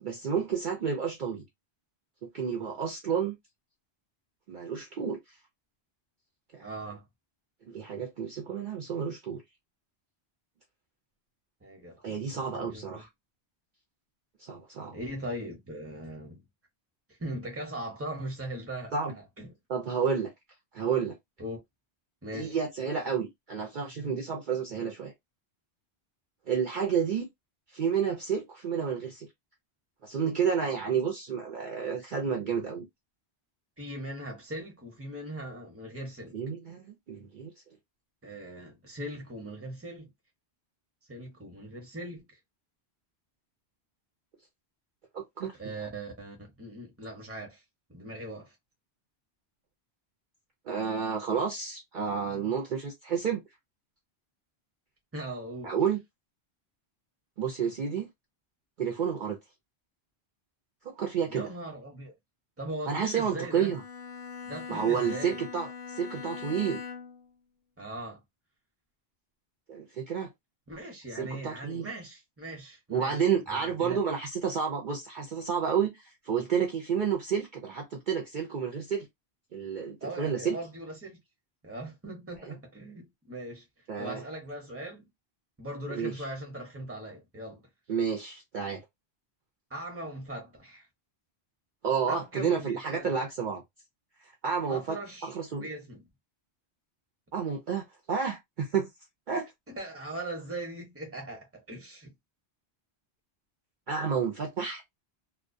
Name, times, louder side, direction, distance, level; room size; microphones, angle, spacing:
voice 1, 0.0-1.4 2.2-3.4 4.5-5.2 6.5-6.7 7.6-9.4 12.0-13.1 14.4-15.0 18.9-19.1 19.7-20.3 20.7-21.2 22.3-25.1 26.5-27.3 27.7-29.3 30.0-32.9 36.3-37.5 45.1-45.6 50.7-53.4 55.6-56.0 57.4-58.1 58.8-59.4 60.8-61.5 62.9-63.8 64.7-66.8 69.7-70.3 71.1-71.9 72.9-79.1 79.5-80.6 82.5-82.6 83.9-84.2 85.9-86.2 87.9-88.8 91.8-93.6 94.2-95.7 97.3-98.9 99.3-99.5 103.9-104.8, right 7 dB, 55° right, 0.6 m, -30 dB
voice 2, 6.6-7.0 11.6-13.0 14.9-16.4 17.2-19.5 21.4-21.6 22.2-22.6 33.8-36.4 38.2-40.1 41.1-42.2 45.6-47.6 47.9-48.5 55.1-55.7 61.3-62.1 62.6-63.7 64.4-65.4 67.8-68.2 70.7-73.2 73.5-74.0 80.0-81.2 81.6-83.6 84.0-85.1 85.6-87.7 89.7-90.9 92.1-93.2 94.7-96.0 99.7-102.1, right 1 dB, 15° right, 0.8 m, -40 dB
Bowed string instrument, 63.2-67.3, left 6 dB, 60° left, 0.7 m, -41 dB
2.2 x 2.2 x 2.5 m
omnidirectional pair, 1.1 m